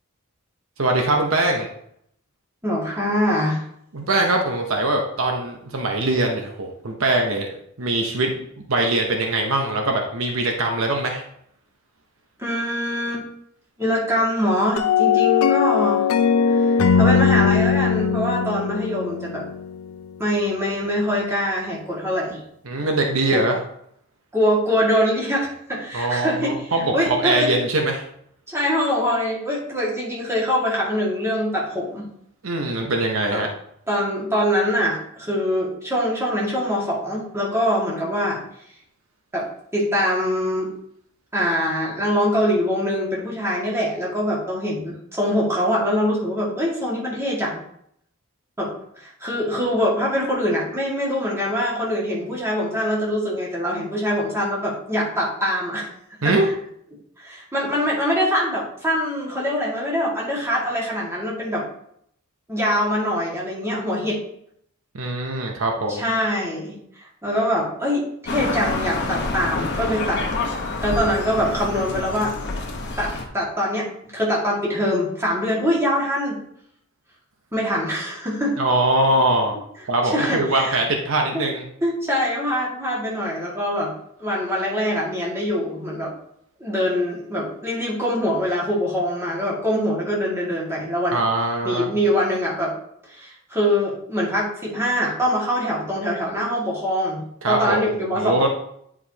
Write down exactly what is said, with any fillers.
สวัสดีครับคุณแป้งหรอค่ะคุณแป้งครับผมสงสัยว่าแบบตอนสมัยเรียนเนี่ยโหคุณแป้งเนี่ยมีชีวิตวัยเรียนเป็นยังไงบ้างแล้วก็แบบมีวีรกรรมอะไรบ้างไหมอืมวีรกรรมหมอจริงๆก็เอาเป็นมหาลัยแล้วกันเพราะว่าตอนมัธยมจะแบบไม่ไม่ไม่ค่อยกล้าแหกกฎเท่าไหร่อืมเป็นเด็กดีเหรอแบบกลัวกลัวโดนเรียก อ๋อ เคยห้องปกอุ้ยแต่ครองแอร์เย็นใช่ไหมใช่ห้องของพอยอุ้ยแต่จริงๆเคยเข้าไปครั้งหนึ่งเรื่องตัดผมอืมมันเป็นยังไงแบบฮะตอนตอนนั้นน่ะคือช่วงช่วงนั้นช่วงมสองแล้วก็เหมือนกับว่าแบบติดตามอ่านักร้องเกาหลีวงหนึ่งเป็นผู้ชายนี่แหละแล้วก็แบบเราเห็นทรงผมเขาอะแล้วเรารู้สึกว่าแบบเอ้ยทรงนี้มันเท่จังแบบคือคือแบบถ้าเป็นคนอื่นอะไม่ไม่รู้เหมือนกันว่าคนอื่นเห็นผู้ชายผมสั้นแล้วจะรู้สึกไงแต่เราเห็นผู้ชายผมสั้นแล้วแบบอยากตัดตามอะ หืม มันมันมันไม่ได้สั้นแบบสั้นเขาเรียกว่าอะไรมันไม่ได้แบบอันเดอร์คัตอะไรขนาดนั้นมันเป็นแบบยาวมาหน่อยอะไรเงี้ยหัวเห็ดอืมครับผมใช่แล้วก็แบบเอ้ยเท่จังอยากตัดตามก็เลยตัดแล้วตอนนั้นก็แบบคำนวณไปแล้วว่าตัดตัดตอนเนี้ยคือตัดตอนปิดเทอมสามเดือนอุ้ยยาวทันไม่ทัน อ๋อครับ ผมใช่ คือวางแผนผิดพลาดนิดนึงใช่พลาดพลาดไปหน่อยแล้วก็แบบวันวันแรกๆอ่ะเนียนได้อยู่เหมือนแบบเดินแบบรีบๆก้มหัวเวลาครูปกครองมาก็แบบก้มหัวแล้วก็เดินเดินเดินไปแล้ววันอ่มีามีวันหนึ่งอ่ะแบบคือเหมือนพักสิบห้าต้องมาเข้าแถวตรงแถวแถวหน้าห้องปกครองเพราะตอนนั้นอยู่ครับผมอยู่มโอ้สอง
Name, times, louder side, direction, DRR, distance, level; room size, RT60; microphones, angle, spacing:
voice 1, 0.8-1.7 3.9-7.5 7.8-11.2 22.6-23.6 25.9-28.0 32.4-33.5 56.2-56.5 64.9-66.0 78.6-79.5 79.8-81.6 91.1-91.9 97.4-97.8 98.1-98.5, right 2 dB, 65° right, 2 dB, 0.8 m, -22 dB
voice 2, 2.6-3.6 12.4-13.2 13.8-16.1 16.6-19.4 20.2-22.4 23.3-23.5 24.3-27.5 28.5-32.1 33.3-33.4 33.9-38.4 39.3-39.5 39.7-40.7 41.3-47.6 48.6-48.7 49.0-55.9 56.2-56.3 57.2-61.6 62.5-64.2 65.9-66.7 67.2-70.2 70.8-72.3 73.0-73.9 74.1-76.4 77.5-78.6 80.0-80.8 81.3-81.4 81.8-83.9 84.2-86.1 86.6-91.2 91.6-92.7 93.1-98.5, equal, 10° right, -5 dB, 1.9 m, -23 dB
sound 1, 14.8-19.9, left 6 dB, 85° left, 0.5 m, -19 dB
sound 2, 68.3-73.3, left 2 dB, 50° left, 1.1 m, -27 dB
9.7 x 4.8 x 2.8 m, 0.72 s
head